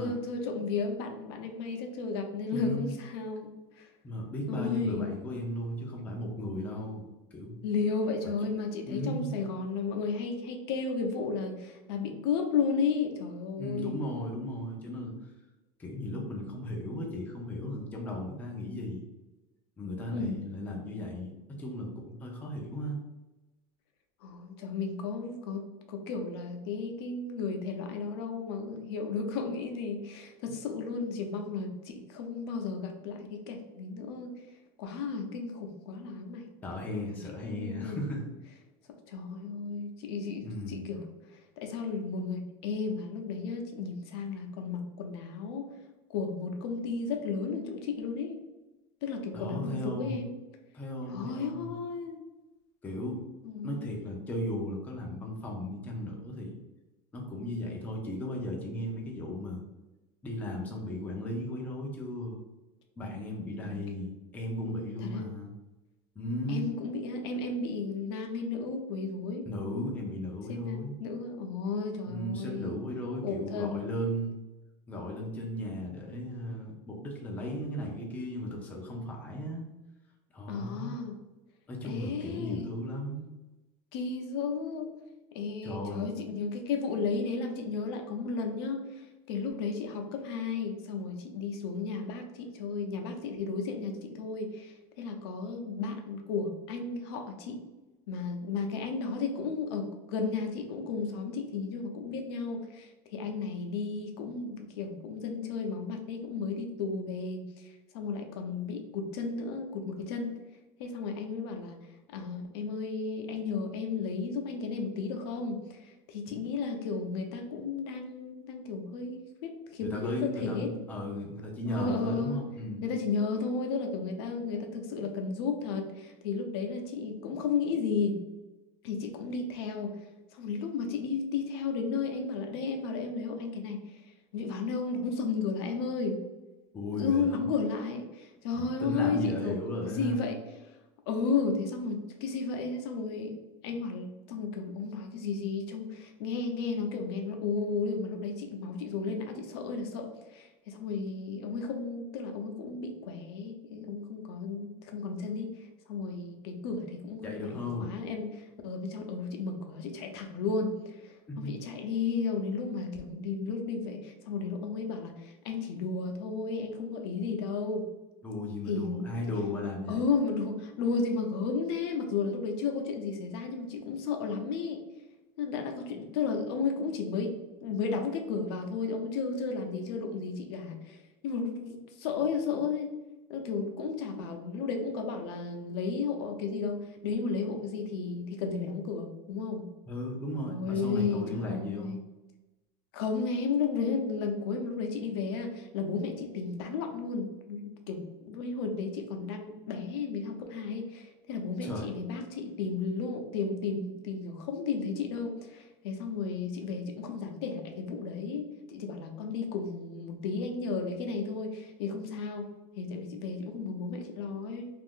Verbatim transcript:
Thôi thôi trộm vía bạn bạn em may chắc chưa gặp nên là không Ừm, sao. mà biết bao nhiêu người Ôi, bạn của em luôn chứ không phải một người đâu, kiểu liều vậy mọi trời ơi, chuyện. mà chị thấy trong Ừm, Sài Gòn là mọi người hay hay kêu cái vụ là là bị cướp luôn ý. Trời ừm, đúng ơi. rồi, đúng rồi, cho nên là kiểu nhiều lúc mình không hiểu á chị, không hiểu là trong đầu người ta nghĩ gì mà người ta lại Ừ. lại làm như vậy, nói chung là cũng hơi khó hiểu ha. Ồ, trời mình có có có kiểu là cái cái người thể loại đó đâu mà hiểu được họ nghĩ gì. Thật sự luôn, chỉ mong là chị không bao giờ gặp lại cái cảnh đấy nữa. Quá là kinh khủng, quá là ám ảnh. Sợ he, sợ Chị he. cũng buồn. Sợ trời ơi, chị chị chị Ừm, kiểu tại sao một người ê mà lúc đấy nhá, chị nhìn sang là còn mặc quần áo của một công ty rất lớn ở chỗ chị luôn ấy. Tức là kiểu quần áo đó đồng thấy phục ấy không, em. thấy không, thấy Trời không, ơi. kiểu nói thiệt là cho dù là có làm văn phòng đi chăng nữa thì nó cũng như vậy thôi. Chị có bao giờ chị nghe mấy cái vụ mà đi làm xong bị quản lý quấy rối chưa? Bạn em bị Ừ. đầy, em cũng bị Thật luôn á, mà. Ừm, em cũng bị á, em em bị nam hay nữ quấy rối? nữ, em bị nữ quấy Sếp nam rối. nữ á? Ôi trời Ừm, sếp nữ ơi, quấy rối khổ kiểu gọi thân. lên, gọi lên trên nhà để ờ, mục đích là lấy cái này cái kia nhưng mà thực sự không phải á. Đó, À, nói chung là kiểu nhiều ê, thứ lắm. kỳ dữ. Ê, trời Trời, ơi, chị nhớ cái cái vụ lấy đấy làm chị nhớ lại có một lần nhá. Cái lúc đấy chị học cấp hai xong rồi chị đi xuống nhà bác chị chơi. Nhà bác chị thì đối diện nhà chị thôi. Thế là có bạn của anh họ chị. Mà mà cái anh đó thì cũng ở gần nhà chị, cũng cùng xóm chị thì nhìn chung là cũng biết nhau. Thì anh này đi cũng kiểu cũng dân chơi máu mặt đấy, cũng mới đi tù về. Xong rồi lại còn bị cụt chân nữa, cụt một cái chân. Thế xong rồi anh mới bảo là à, em ơi anh nhờ em lấy giúp anh cái này một tí được không? Thì chị nghĩ là kiểu người ta cũng đang đang kiểu hơi khuyết người khiếm ta có khuyết ý, cơ người thể ta ấy. ờ người ta chỉ Ờ, nhờ ờ, thôi đúng ờ. không? Ừ. Người ta chỉ nhờ thôi, tức là kiểu người ta người ta thực sự là cần giúp thật. Thì lúc đấy là chị cũng không nghĩ gì, thì chị cũng đi theo. Xong đến lúc mà chị đi đi theo đến nơi anh bảo là đây em vào đây em lấy hộ anh cái này, chị vào nơi ông đóng sầm cửa lại em ơi. Ui ghê Ừ, đóng lắm. cửa lại. Trời Tính làm ơi gì chị là kiểu hiểu rồi cái gì ha. vậy. Ừ, thế xong rồi cái gì vậy, thế xong rồi anh bảo là- xong rồi kiểu ông nói cái gì gì trông nghe nghe nó kiểu nghe nó ù ù đi, mà lúc đấy chị máu chị dồn lên não, chị sợ ơi là sợ. Thế xong rồi ông ấy không, tức là ông ấy cũng bị què, ông ấy không có không còn chân đi. Xong rồi cái cửa thì cũng Chạy không được phải là không? khóa em, ở bên trong. Ừ, chị mở cửa chị chạy thẳng luôn. Ông chị chạy đi, rồi đến lúc mà kiểu đi lúc đi về, xong rồi đến lúc ông ấy bảo là anh chỉ đùa thôi, anh không gợi ý gì đâu. Đùa gì mà Thì đùa, ai đùa mà làm vậy? ừ, mà đùa đùa gì mà gớm thế, mặc dù là lúc đấy chưa có chuyện gì xảy ra nhưng mà chị cũng sợ lắm ý. đã đã có chuyện, tức là ông ấy cũng chỉ mới mới đóng cái cửa vào thôi, ông ấy chưa chưa làm gì, chưa đụng gì chị cả. Nhưng mà sợ ơi là sợ ấy. Kiểu cũng chả bảo, lúc đấy cũng có bảo là lấy hộ cái gì đâu, nếu như mà lấy hộ cái gì thì thì cần gì phải đóng cửa đúng không. Ừ đúng rồi, mà sau này Ôi còn liên trời lạc gì không? ơi. Không em, lúc đấy lần cuối mà lúc đấy chị đi về á, là bố mẹ chị tìm tán loạn luôn. Kiểu lúc đấy hồi đấy chị còn đang bé mới học cấp hai ấy. Thế là bố mẹ Trời, chị với bác chị tìm luôn, tìm tìm tìm kiểu không tìm thấy chị đâu. Thế xong rồi chị về chị cũng không dám kể lại cái vụ đấy, chị chỉ bảo là con đi cùng một tí anh nhờ lấy cái này thôi thì không sao. Thì tại vì chị về chị cũng không muốn bố mẹ chị lo ấy.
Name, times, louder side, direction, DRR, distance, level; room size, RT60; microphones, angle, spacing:
voice 1, 0.0-3.9 4.5-5.1 7.6-14.0 20.1-20.4 24.2-34.3 34.8-36.5 37.0-38.1 39.1-41.0 41.3-45.7 46.1-48.4 49.0-50.3 51.1-52.2 53.4-53.9 63.5-64.0 65.0-65.3 66.5-69.5 70.5-72.8 73.2-73.9 80.5-81.2 81.8-82.7 83.9-84.9 85.3-97.6 98.1-110.3 110.8-111.8 112.1-120.7 121.7-122.4 122.8-128.2 128.8-136.2 136.9-140.4 140.7-140.8 141.1-143.3 143.6-167.9 168.7-169.3 169.9-174.8 175.4-177.3 177.6-182.9 183.3-189.7 190.5-192.0 192.9-212.5 212.8-214.7, left 4 dB, 85° left, 4 dB, 0.6 m, -33 dB
voice 2, 2.5-2.9 4.0-7.6 8.9-9.4 13.6-15.1 15.8-19.0 19.8-21.3 21.6-23.0 36.6-38.2 40.4-40.9 49.3-50.2 50.7-51.7 52.8-53.2 53.6-56.5 57.1-59.6 60.2-62.4 63.0-65.5 66.2-66.6 69.5-71.0 72.1-74.4 74.9-79.7 80.3-80.9 81.7-83.2 85.6-86.1 119.8-122.8 136.7-137.5 138.5-140.3 157.2-158.0 161.3-161.5 168.2-170.0 189.9-191.9 201.6-201.9, left 1 dB, 10° left, -1 dB, 0.4 m, -36 dB
2.6 x 2.4 x 3.5 m, 1.0 s
cardioid pair, 170°, 13 cm